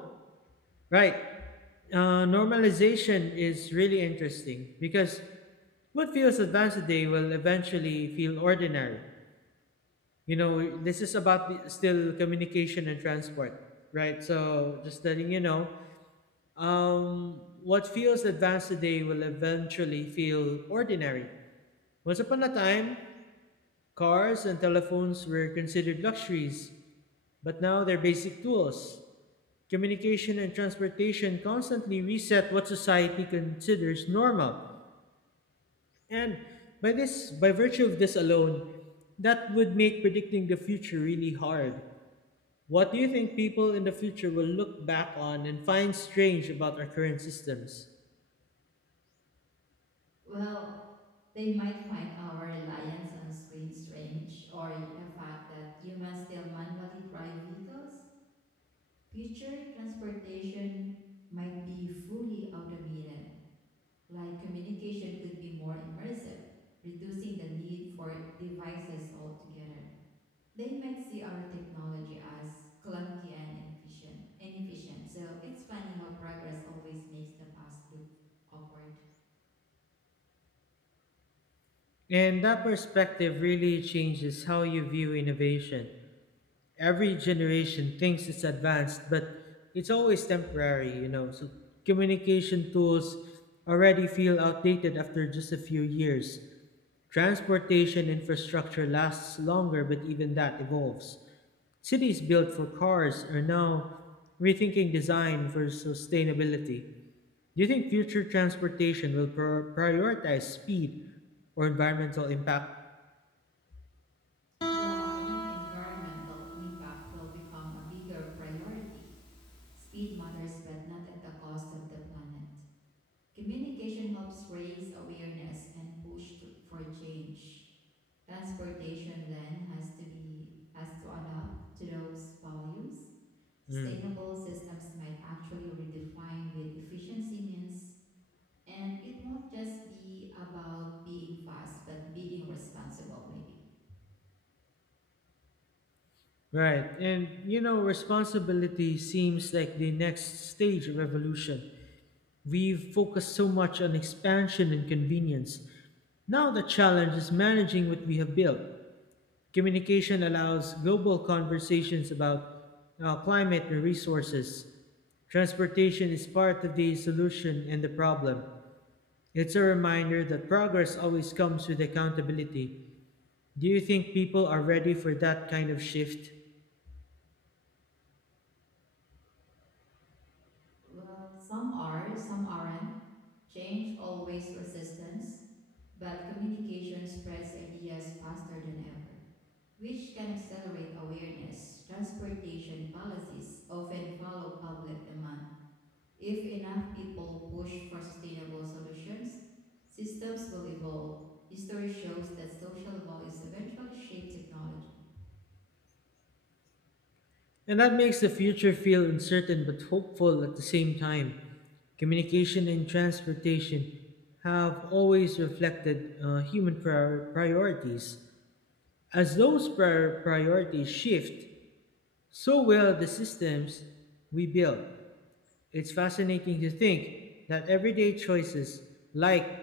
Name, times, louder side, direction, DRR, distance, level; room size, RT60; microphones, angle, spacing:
voice 1, 1.9-5.2 5.9-9.0 10.3-13.5 13.9-15.7 16.6-21.3 22.1-23.0 24.0-26.7 27.4-28.9 29.7-34.5 36.1-36.4 36.8-38.6 39.2-41.8 42.7-47.8 82.1-85.9 86.8-89.2 89.7-91.5 91.9-93.1 93.7-96.4 97.1-101.1 101.8-103.8 104.4-106.8 107.6-110.9 111.6-112.6 133.7-134.0 146.5-151.6 152.4-155.6 156.3-158.6 159.5-162.4 163.0-164.6 165.3-168.4 169.3-172.7 173.6-176.1 207.7-211.3 212.0-213.9 214.4-218.1 219.1-221.3 222.3-223.8 224.3-224.8 225.7-227.0 227.5-228.8 229.1-229.4, left 3 dB, 60° left, 12 dB, 0.5 m, -28 dB
voice 2, 50.2-50.7 51.3-57.9 59.1-60.9 61.3-63.3 64.1-66.4 66.8-69.9 70.5-72.5 72.8-77.2 77.5-78.0 78.7-78.9 114.7-119.0 119.9-121.1 121.4-122.4 123.3-127.6 128.3-130.5 130.7-131.5 131.8-132.9 133.8-137.7 138.7-143.6 180.8-182.9 183.5-185.3 185.9-189.2 189.8-193.4 193.7-195.4 196.2-199.3 200.0-201.2 201.5-205.0, equal, 45° right, -5 dB, 4.6 m, -42 dB
Guitar, 114.6-120.3, right 1 dB, 30° left, 1.8 m, -39 dB
15.5 x 7.7 x 4.9 m, 1.3 s
head